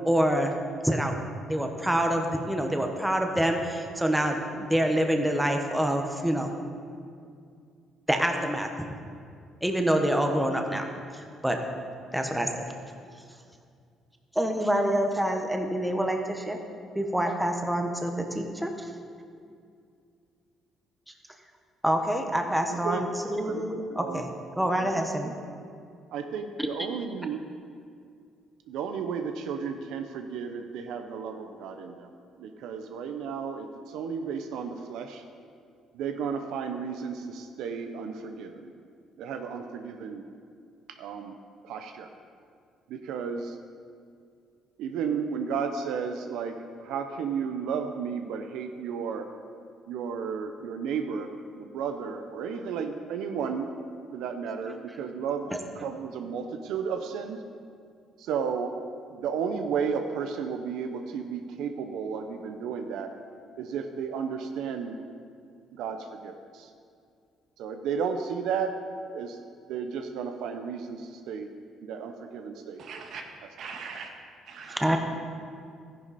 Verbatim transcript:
or said out they were proud of the, you know, they were proud of them. So now they're living the life of, you know, the aftermath, even though they're all grown up now. But that's what I said. Anybody else has anything they would like to share before I pass it on to the teacher? Okay, I pass it on to, okay, go right ahead, Cindy. I think the only, the only way the children can forgive if they have the love of God in them. Because right now, if it's only based on the flesh, they're going to find reasons to stay unforgiven. They have an unforgiven um, posture. Because even when God says, like, how can you love me but hate your your your neighbor, your brother, or anything like anyone for that matter? Because love covers a multitude of sins. So the only way a person will be able to be capable of even doing that is if they understand God's forgiveness. So if they don't see that, is they're just going to find reasons to stay in that unforgiven state.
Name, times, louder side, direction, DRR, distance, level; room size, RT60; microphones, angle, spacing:
voice 1, 0.0-0.6 0.8-1.1 1.5-6.5 8.1-8.7 9.6-10.8 11.1-11.6 12.1-12.6 14.3-16.6 16.9-18.9 21.8-24.3 24.6-25.3 74.8-75.0, right 1 dB, 5° right, 4 dB, 1.0 m, -26 dB
voice 2, 22.6-23.0 23.3-23.6 24.0-24.2 24.7-24.9 26.1-27.7 28.7-32.1 32.4-35.2 35.9-38.7 39.2-40.3 41.0-41.4 41.6-42.1 42.9-43.6 44.8-49.3 49.9-53.8 54.1-55.5 55.7-57.4 58.2-58.7 59.1-63.1 63.6-65.0 65.7-66.7 67.6-68.7 69.1-71.5 71.8-72.9, right 6 dB, 85° right, 6 dB, 0.7 m, -33 dB
voice 3, 72.8-73.3 73.6-74.1 74.5-75.0, right 5 dB, 60° right, 3 dB, 1.5 m, -41 dB
13.5 x 10.5 x 4.2 m, 2.3 s
cardioid pair, 120°, 0 cm